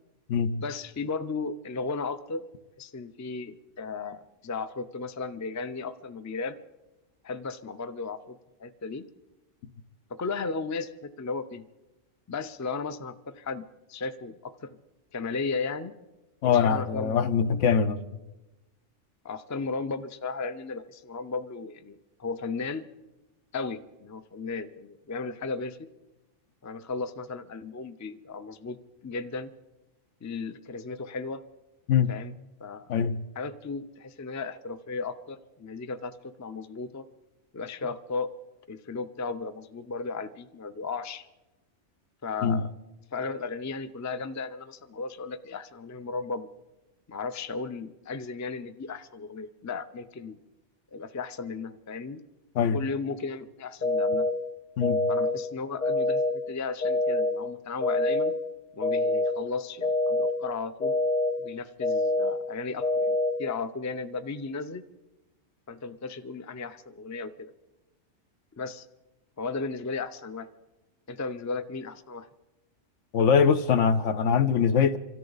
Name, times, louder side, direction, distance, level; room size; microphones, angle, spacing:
voice 1, 0.6-2.4 2.8-6.6 7.2-9.1 10.1-10.9 11.2-11.6 12.3-14.7 15.1-15.9 16.4-17.6 19.2-22.9 23.5-25.9 26.6-28.8 29.0-29.5 30.2-31.4 32.1-32.3 32.6-32.9 33.4-37.0 37.5-38.3 38.7-41.3 42.2-42.7 43.1-46.5 47.1-50.4 50.9-52.2 52.7-54.3 55.1-56.2 56.5-58.4 58.7-60.9 61.4-64.8 65.7-67.5 68.6-68.9 69.4-70.5 71.1-72.3, left 4 dB, 30° left, 0.3 m, -35 dB
voice 2, 16.4-18.0 31.9-32.1 32.9-33.2 42.4-42.6 52.6-52.8 54.8-55.0 73.1-75.0, left 6 dB, 85° left, 1.1 m, -22 dB
Busy Tone, 53.8-54.3 54.8-55.3 55.8-56.3 56.8-57.3 57.8-58.3 58.8-59.3 59.8-60.3 60.8-61.3 61.8-62.3 62.8-63.3, left 2 dB, 45° left, 1.3 m, -25 dB
25.5 x 13.5 x 4.0 m
omnidirectional pair, 1.2 m